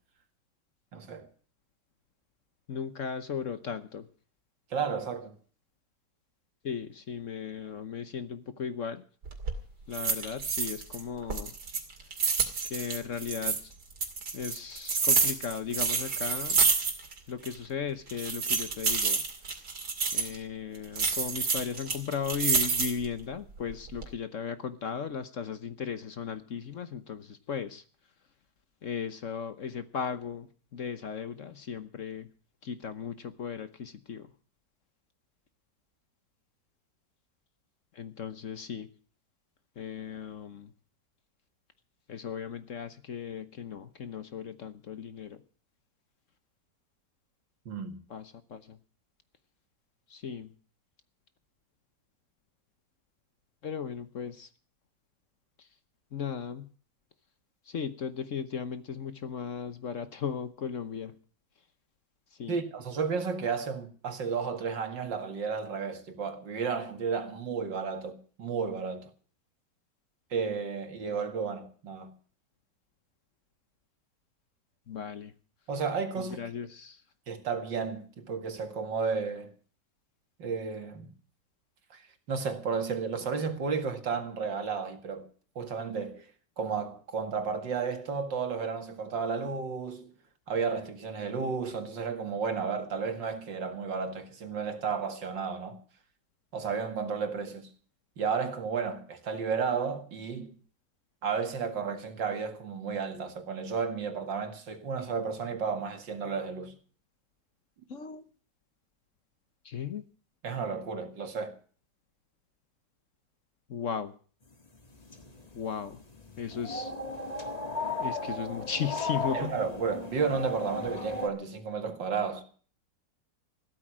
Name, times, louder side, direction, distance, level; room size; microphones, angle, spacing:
voice 1, 0.9-1.3 4.7-5.3 47.7-48.0 62.5-69.1 70.3-72.1 75.7-76.4 77.3-79.5 80.4-81.1 81.9-82.0 82.3-85.3 85.6-86.3 86.6-90.1 90.5-95.8 96.5-97.7 98.2-100.5 101.2-106.7 110.4-111.6 119.3-122.4, right 5 dB, 85° right, 2.7 m, -32 dB
voice 2, 2.7-4.1 6.6-9.0 9.9-11.5 12.6-13.7 14.3-16.6 17.3-19.2 20.1-27.8 28.8-32.3 32.6-34.3 37.9-38.9 39.8-40.7 42.1-45.4 48.1-48.8 50.1-50.5 53.6-54.5 56.1-56.7 57.7-61.2 62.4-62.6 74.9-75.3 76.2-77.0 107.9-108.2 109.6-110.0 113.7-114.1 115.5-116.0 116.4-116.9 118.0-119.5, left 7 dB, 50° left, 1.1 m, -36 dB
sound 1, 9.2-9.6 9.9-11.0 11.3-13.6 14.0-17.2 17.4-17.5 18.1-20.4 21.0-23.1 23.6-24.1, right 5 dB, 65° right, 3.0 m, -28 dB
sound 2, 114.8-121.3, left 3 dB, 25° left, 1.5 m, -36 dB
15.0 x 13.0 x 6.2 m
omnidirectional pair, 1.9 m